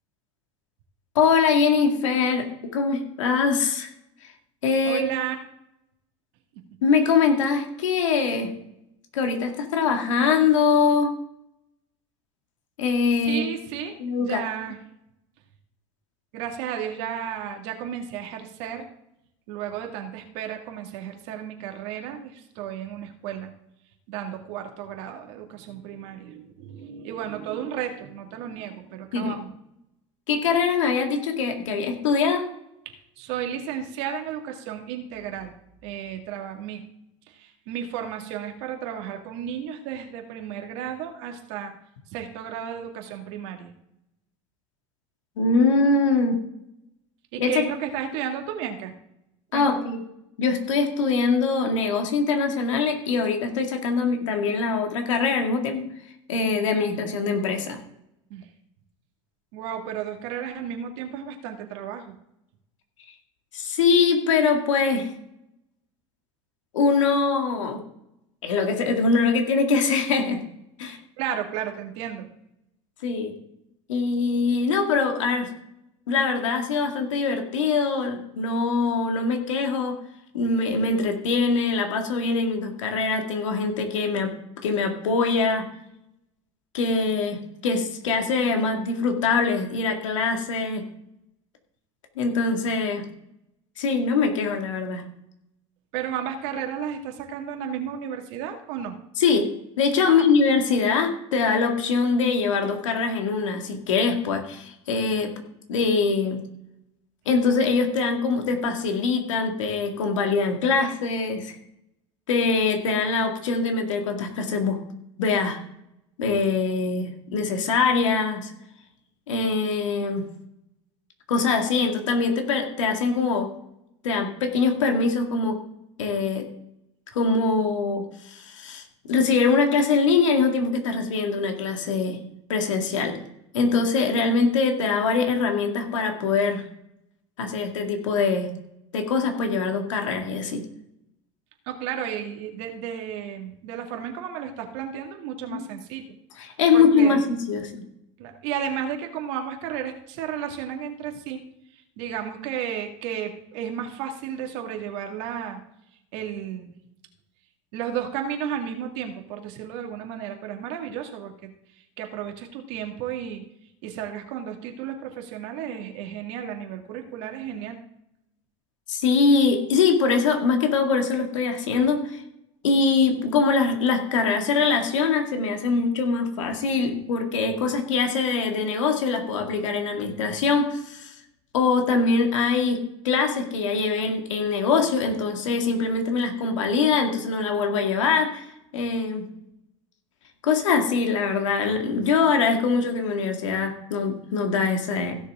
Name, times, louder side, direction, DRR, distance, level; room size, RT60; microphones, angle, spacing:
voice 1, 1.2-2.4 2.7-3.9 4.6-5.1 6.8-8.5 9.1-11.1 12.8-13.4 14.0-14.4 29.1-29.4 30.3-32.5 45.4-46.4 47.4-47.5 49.5-50.0 50.4-55.8 56.3-57.8 63.5-65.1 66.7-67.8 68.4-70.4 70.8-71.0 73.0-73.3 73.9-75.5 76.1-80.0 80.3-84.3 84.6-85.7 86.7-90.8 92.2-93.0 93.8-95.0 99.2-99.5 99.8-105.3 105.7-106.4 107.3-111.6 112.3-114.8 115.2-115.6 116.2-118.5 119.3-120.2 121.3-123.5 124.0-125.6 126.0-126.5 127.1-132.2 132.5-133.2 133.5-136.6 137.4-138.5 138.9-140.6 145.5-145.6 146.4-147.8 168.9-172.2 172.6-181.1 181.5-188.5 188.7-189.3 190.4-195.2, left 4 dB, 85° left, 4 dB, 2.2 m, -23 dB
voice 2, 4.8-5.4 6.5-6.6 13.2-14.8 16.3-18.9 19.5-23.5 24.1-29.5 33.2-35.5 35.8-36.8 37.3-41.8 42.1-43.7 47.3-48.9 49.5-49.8 58.3-58.4 59.5-62.2 70.8-72.3 95.9-99.0 100.1-100.3 141.7-146.1 146.7-147.2 148.2-151.4 151.7-155.6 156.1-156.7 157.7-163.5 163.8-167.8, right 9 dB, 70° right, 3 dB, 2.1 m, -33 dB
16.0 x 6.7 x 3.7 m, 0.79 s
hypercardioid pair, 80°, 16 cm